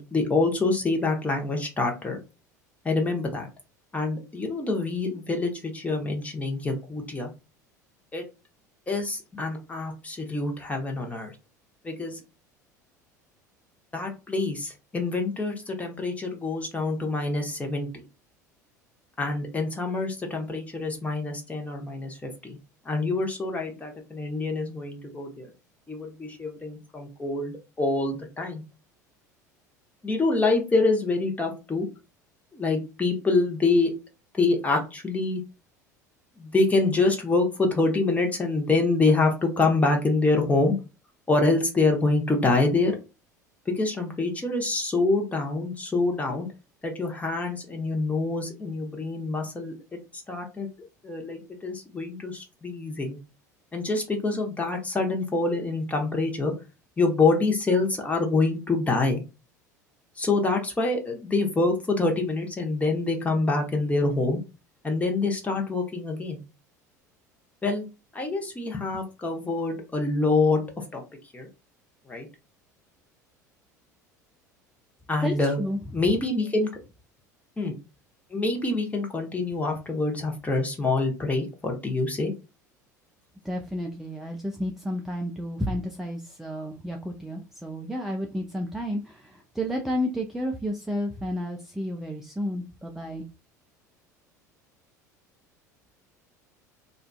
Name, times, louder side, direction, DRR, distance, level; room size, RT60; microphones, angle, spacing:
voice 1, 0.0-2.2 2.8-3.5 3.9-7.3 8.1-8.2 8.9-11.3 11.8-12.2 13.9-17.9 19.2-22.6 22.8-25.5 25.9-28.6 30.0-31.9 32.5-33.9 34.3-35.4 36.4-40.8 41.3-43.0 43.7-46.5 46.8-49.7 50.1-50.7 51.0-53.2 53.7-56.5 57.0-59.2 60.2-64.4 64.8-66.4 67.6-67.8 68.1-70.6 70.9-71.0 71.3-71.5 72.1-72.3 75.1-75.6 75.9-76.7 77.6-77.7 78.3-82.3, left 3 dB, 15° left, 2 dB, 0.8 m, -26 dB
voice 2, 75.2-75.8 83.4-93.2, equal, 5° right, 1 dB, 0.4 m, -31 dB
2.4 x 2.3 x 2.3 m, 0.29 s
figure-of-eight pair, 70°, 10 cm